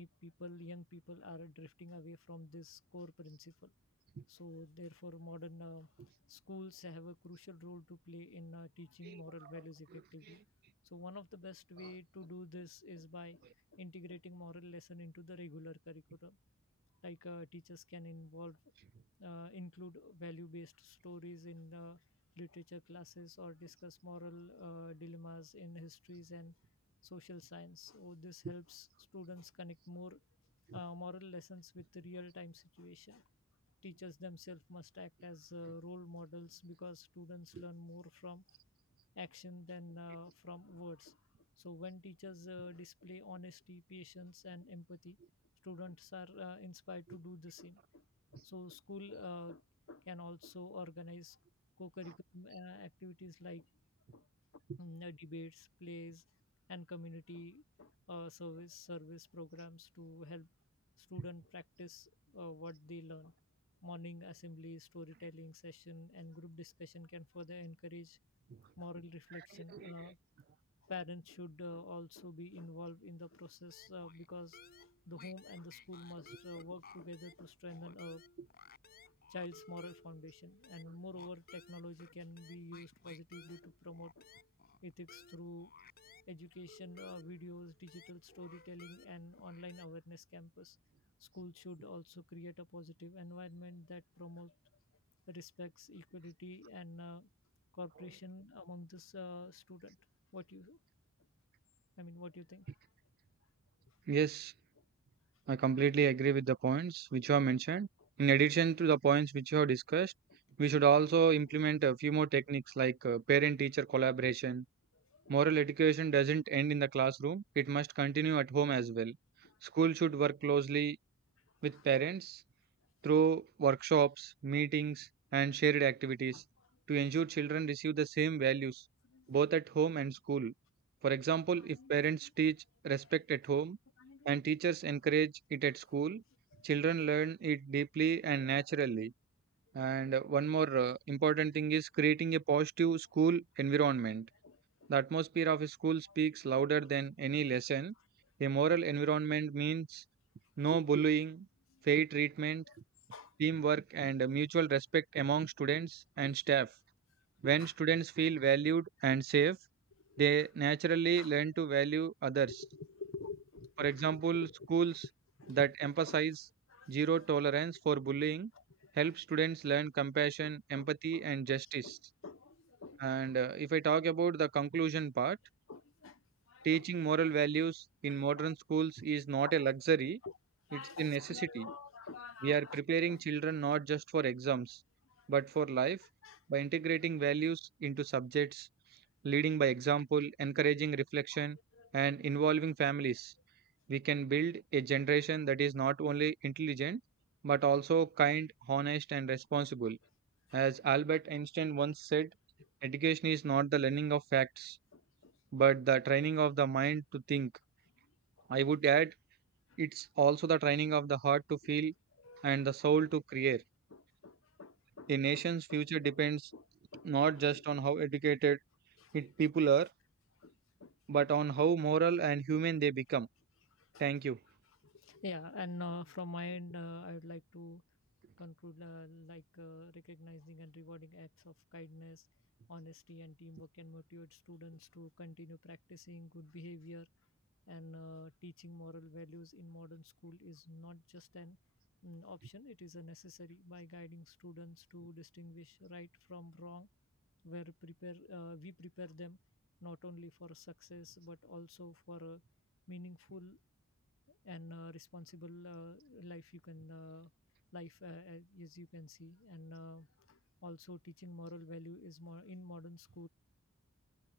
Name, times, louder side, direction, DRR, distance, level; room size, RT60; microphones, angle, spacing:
voice 1, 0.0-3.7 4.3-5.9 6.3-10.4 10.9-13.4 13.7-16.4 17.0-18.6 19.2-22.0 22.4-26.5 27.0-28.9 29.1-30.2 30.7-33.2 33.8-38.4 39.2-41.2 41.6-45.2 45.6-48.0 48.3-49.6 49.9-51.4 51.8-53.7 54.1-54.2 54.8-56.2 56.7-60.5 61.0-63.3 63.8-68.2 68.8-70.2 70.8-78.2 79.3-84.3 84.8-85.7 86.3-90.8 91.2-94.5 95.3-97.3 97.7-100.0 100.3-100.8 102.0-102.7 108.0-108.1 110.7-110.8 111.5-111.6 114.9-115.4 119.4-119.6 120.1-120.2 121.7-121.9 126.3-126.7 129.0-129.4 131.6-131.9 132.2-132.3 133.0-133.1 134.0-134.5 136.5-136.7 144.4-144.9 146.0-146.2 147.4-147.5 148.6-148.8 150.6-150.7 151.7-151.9 152.5-152.8 153.1-153.4 157.6-157.7 160.0-160.5 161.2-161.3 161.6-161.7 162.5-164.7 165.0-165.1 165.4-165.7 166.1-166.2 166.7-167.3 168.5-169.2 169.7-169.8 170.4-172.0 172.2-173.4 175.7-176.9 177.2-177.3 178.1-178.5 179.4-179.7 180.2-180.4 180.7-183.3 185.1-185.6 186.2-186.4 187.0-187.1 191.3-191.5 191.7-192.3 200.7-200.8 204.9-205.4 206.8-206.9 208.4-208.7 209.7-209.8 211.6-211.7 212.2-212.6 213.0-213.1 213.9-216.2 216.5-216.7 216.9-217.6 219.0-219.2 220.4-220.5 220.8-221.3 221.6-221.7 222.2-222.3 223.8-224.1 224.8-227.8 228.4-232.2 232.7-237.1 237.7-241.6 242.0-246.9 247.4-249.4 249.8-252.4 252.9-253.6 254.3-257.3 257.7-263.3, left 2 dB, 70° left, 1.2 m, -49 dB
sound 1, 73.7-74.3 74.5-77.4 77.7-86.3 86.7-89.9, left 5 dB, 50° left, 7.3 m, -59 dB
voice 2, 104.1-104.5 105.5-107.9 108.2-110.1 110.6-114.6 115.3-119.2 119.6-121.0 121.6-122.4 123.0-125.1 125.3-126.4 126.9-128.8 129.3-130.5 131.0-132.6 132.8-133.8 134.3-136.2 136.6-139.1 139.7-144.3 144.9-147.9 148.4-150.0 150.6-151.5 151.8-152.6 153.4-156.7 157.4-159.6 160.2-162.5 163.8-165.0 165.5-166.4 166.9-168.5 169.0-171.9 173.0-175.4 176.6-180.2 181.0-181.7 182.4-184.8 185.3-186.0 186.5-188.7 189.2-191.6 191.9-193.3 193.9-197.0 197.4-200.0 200.5-202.3 202.8-204.8 205.5-207.5 208.5-209.1 209.8-211.9 212.4-213.6 215.1-216.4 217.0-218.6 219.1-219.9 221.1-223.3 224.0-224.4, right 7 dB, 45° right, 0.3 m, -31 dB
open air
head